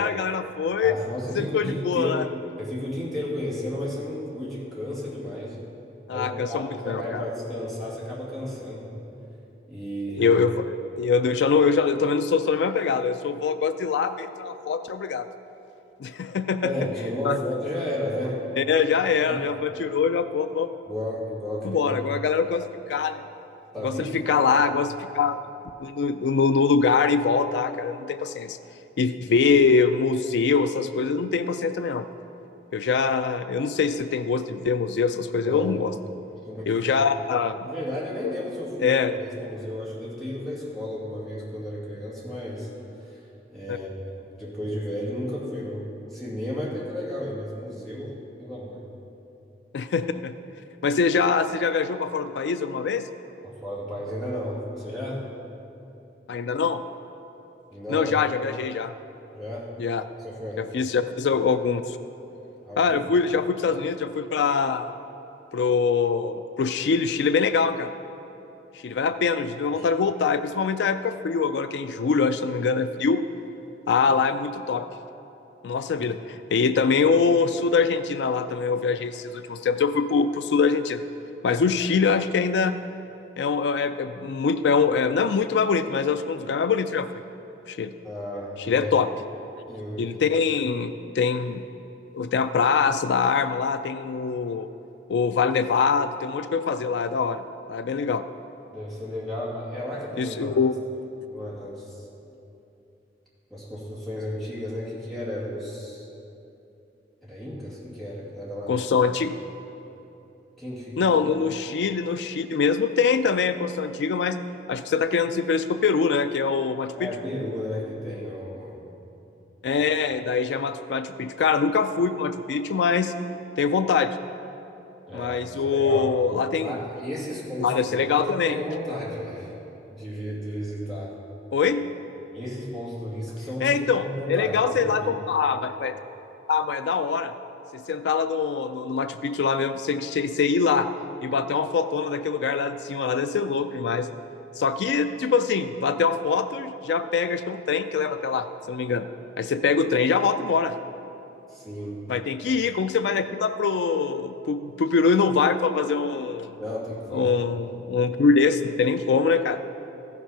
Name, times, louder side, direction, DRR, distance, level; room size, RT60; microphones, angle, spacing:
voice 1, 0.0-0.9 1.3-2.3 6.1-7.3 10.1-10.7 11.0-15.3 16.0-16.7 17.2-17.4 18.6-20.7 21.6-23.2 23.8-25.4 25.8-28.6 29.0-32.1 32.7-35.9 36.7-37.6 38.8-39.1 43.7-43.8 49.7-50.3 50.8-53.1 56.3-56.8 57.9-58.9 59.8-60.0 60.6-62.0 62.8-64.9 65.5-67.9 68.8-73.2 73.9-74.9 75.6-81.0 81.4-82.7 83.4-87.2 87.7-87.9 88.7-89.1 90.0-91.6 92.1-94.7 95.1-97.4 97.7-98.2 100.2-100.7 108.7-109.3 111.0-114.4 114.7-117.1 119.6-123.1 123.6-124.2 125.1-126.7 127.6-128.6 131.5-131.9 133.6-136.0 136.5-137.3 137.7-140.9 141.2-144.1 144.6-149.1 149.4-150.7 152.1-156.5 157.1-159.6, left 5 dB, 85° left, 11 dB, 0.4 m, -23 dB
voice 2, 0.8-2.2 2.6-5.6 6.1-8.9 9.7-10.3 16.6-18.4 19.3-19.4 20.9-22.0 23.7-24.2 24.4-24.5 35.3-35.8 36.5-37.1 37.6-42.7 43.0-43.2 43.5-45.8 46.1-48.1 48.4-48.8 53.4-55.2 57.7-58.1 59.3-59.7 60.2-60.6 62.6-63.0 63.7-63.8 69.7-69.9 76.0-76.1 88.0-88.9 89.7-90.2 98.7-100.6 101.3-102.0 103.5-106.1 107.2-108.8 110.6-111.0 117.0-118.9 125.1-126.1 126.6-129.5 129.9-131.1 132.3-135.1 151.5-152.0 156.6-157.4, left 1 dB, ahead, -8 dB, 2.3 m, -33 dB
14.5 x 5.9 x 5.6 m, 2.9 s
head